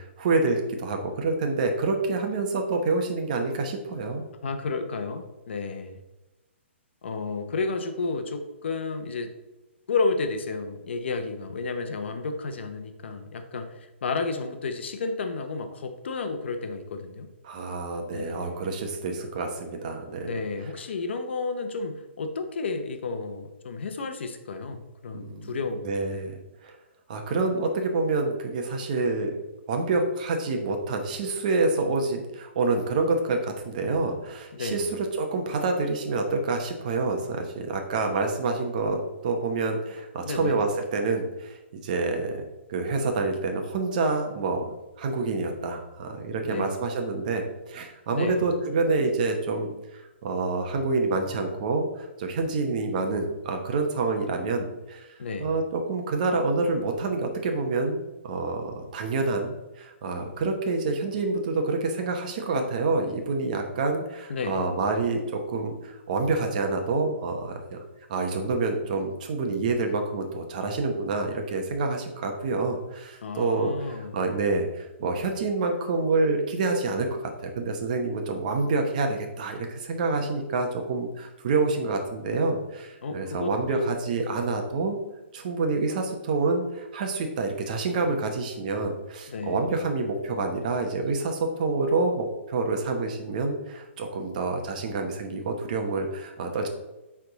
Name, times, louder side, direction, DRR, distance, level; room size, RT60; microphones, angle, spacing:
voice 1, 0.0-4.2 17.4-20.3 25.1-25.6 25.8-26.7 27.1-29.3 29.7-39.0 39.2-42.4 42.7-44.7 45.0-65.2 65.5-67.8 68.1-85.0 85.3-96.7, right 3 dB, 40° right, 4 dB, 1.0 m, -27 dB
voice 2, 4.4-6.0 7.0-9.3 9.9-13.7 14.0-17.3 18.1-18.5 20.2-26.3 34.5-34.9 40.2-40.6 46.4-46.8 48.1-48.4 55.2-55.5 64.3-64.7 73.2-74.1 83.0-83.9 89.3-89.7, left 4 dB, 65° left, 7 dB, 0.8 m, -31 dB
9.2 x 3.6 x 4.0 m, 1.0 s
hypercardioid pair, 165°, 7 cm